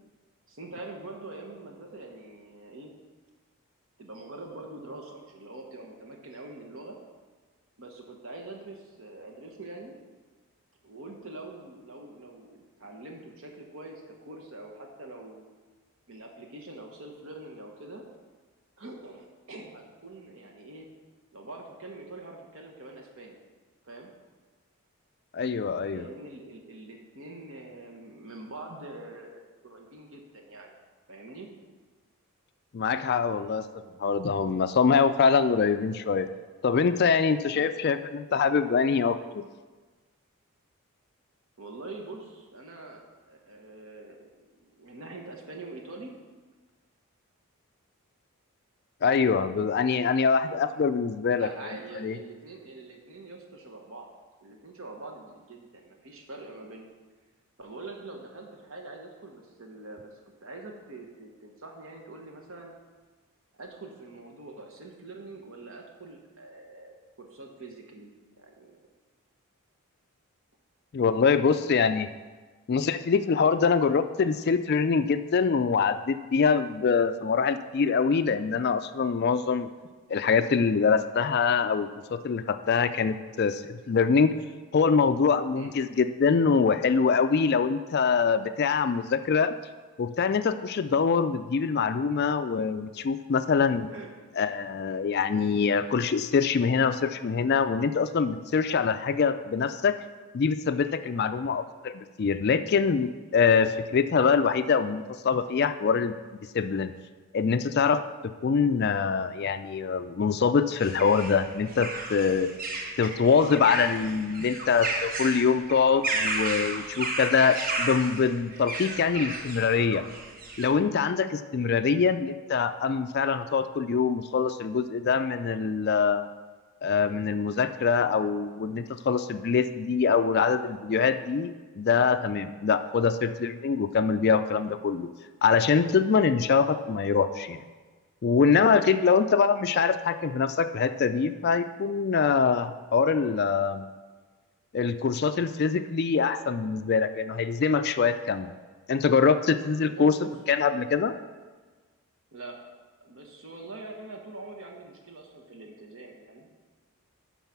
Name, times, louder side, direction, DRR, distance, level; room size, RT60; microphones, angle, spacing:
voice 1, 0.5-2.9 4.0-7.0 7.8-10.0 10.8-15.5 16.1-18.0 18.8-20.9 21.3-23.4 23.8-24.1 25.9-30.8 31.1-31.5 37.5-37.7 41.6-46.1 51.3-54.1 54.4-56.8 57.6-62.7 63.5-68.1 68.4-68.8 85.5-85.7 93.9-94.1 94.4-94.6 101.2-101.4 121.6-121.8 133.0-133.1 149.8-150.3 152.3-152.6 153.0-156.5, right 2 dB, 65° right, 1 dB, 1.3 m, -44 dB
voice 2, 25.3-26.1 32.7-33.7 34.0-36.3 36.6-39.4 49.0-51.5 52.0-52.2 70.9-72.1 72.7-79.7 80.1-84.3 84.7-89.5 90.0-93.9 94.4-99.9 100.3-106.2 106.5-106.9 107.3-112.5 113.0-120.0 120.6-126.3 126.8-135.1 135.4-137.6 138.2-143.9 144.7-148.5 148.9-150.1 150.5-151.1, left 5 dB, 45° left, 11 dB, 0.3 m, -24 dB
sound 1, 110.8-120.7, right 2 dB, 40° right, 0.9 m, -33 dB
11.0 x 4.2 x 5.9 m, 1.4 s
head